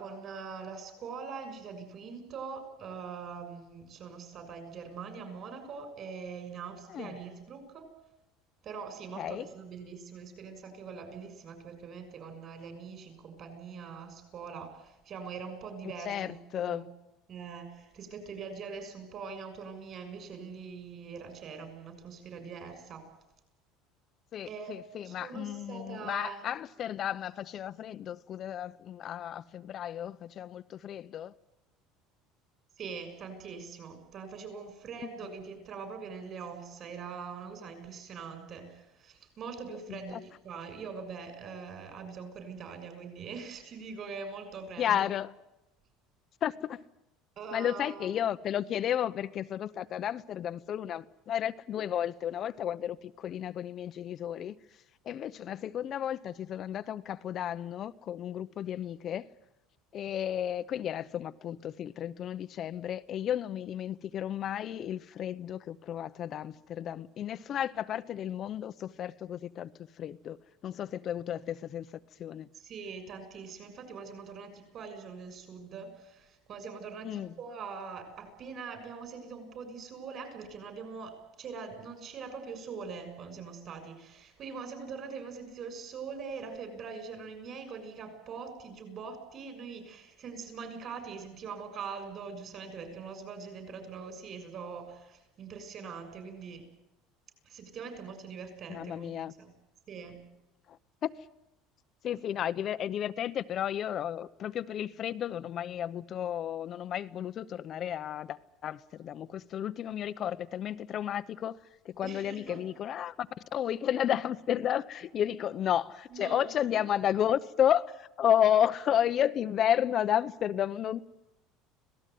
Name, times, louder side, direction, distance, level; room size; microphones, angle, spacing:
voice 1, 0.0-7.9 8.6-16.4 16.7-16.9 17.3-23.0 24.5-24.8 25.0-26.4 32.8-45.1 47.4-48.2 72.5-96.6 97.4-99.5 99.9-100.2 112.0-112.6 116.1-116.5, right 5 dB, 40° right, 6.9 m, -43 dB
voice 2, 16.1-16.8 24.3-31.3 39.9-40.2 44.8-45.3 46.4-46.8 47.5-54.5 55.0-59.2 59.9-69.7 70.0-70.4 70.6-71.9 72.2-72.5 77.0-77.3 98.7-99.3 100.7-100.8 101.0-101.1 102.0-111.6 111.8-121.0, left 10 dB, 40° left, 0.8 m, -32 dB
26.0 x 18.0 x 9.4 m
cardioid pair, 135°, 0 cm